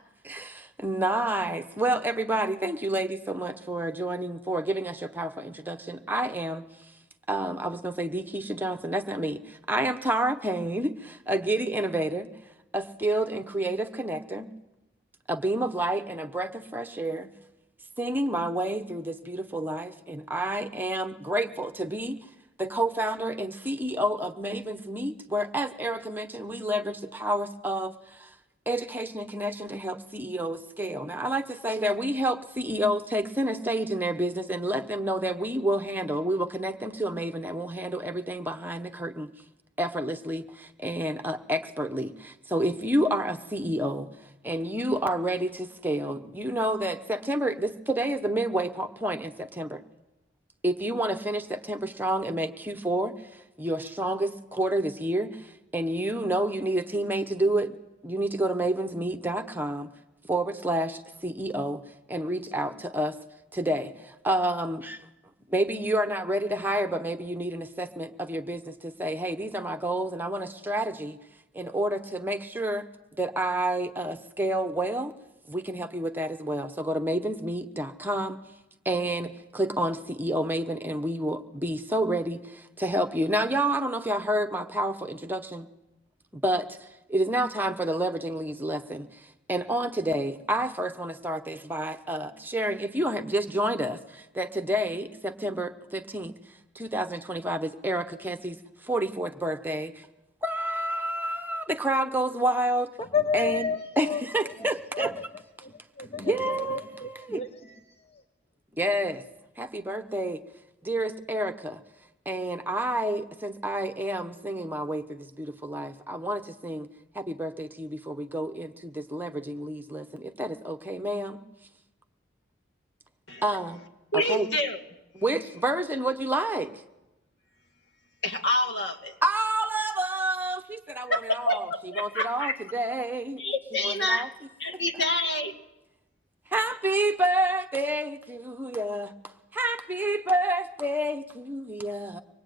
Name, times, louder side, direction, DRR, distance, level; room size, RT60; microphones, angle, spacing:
voice 1, 0.2-6.7 7.3-12.3 12.7-14.5 15.3-17.3 18.0-22.2 22.6-28.3 28.7-39.3 39.8-44.1 44.4-49.8 50.6-57.8 58.0-59.9 60.3-61.8 62.1-63.2 63.5-65.1 65.5-71.2 71.5-72.9 73.2-75.1 75.5-78.4 78.8-85.7 86.3-96.3 96.7-100.1 100.4-102.9 103.3-103.7 104.0-105.1 106.2-107.4 108.8-109.2 109.6-110.4 110.8-111.8 112.3-116.9 117.1-121.4 123.4-123.8 124.1-124.5 125.1-126.8 129.2-131.7 132.0-133.4 133.7-134.3 136.5-139.2 139.5-142.2, right 1 dB, 10° right, 7 dB, 1.0 m, -29 dB
voice 2, 103.0-104.2 104.6-104.7 104.9-105.2 105.6-108.0, left 5 dB, 35° left, 5 dB, 1.0 m, -31 dB
voice 3, 124.1-124.8 128.2-129.2 131.1-132.6 133.4-134.3 134.6-135.5, left 1 dB, 70° left, 4 dB, 2.2 m, -27 dB
25.0 x 21.0 x 9.3 m, 0.97 s
head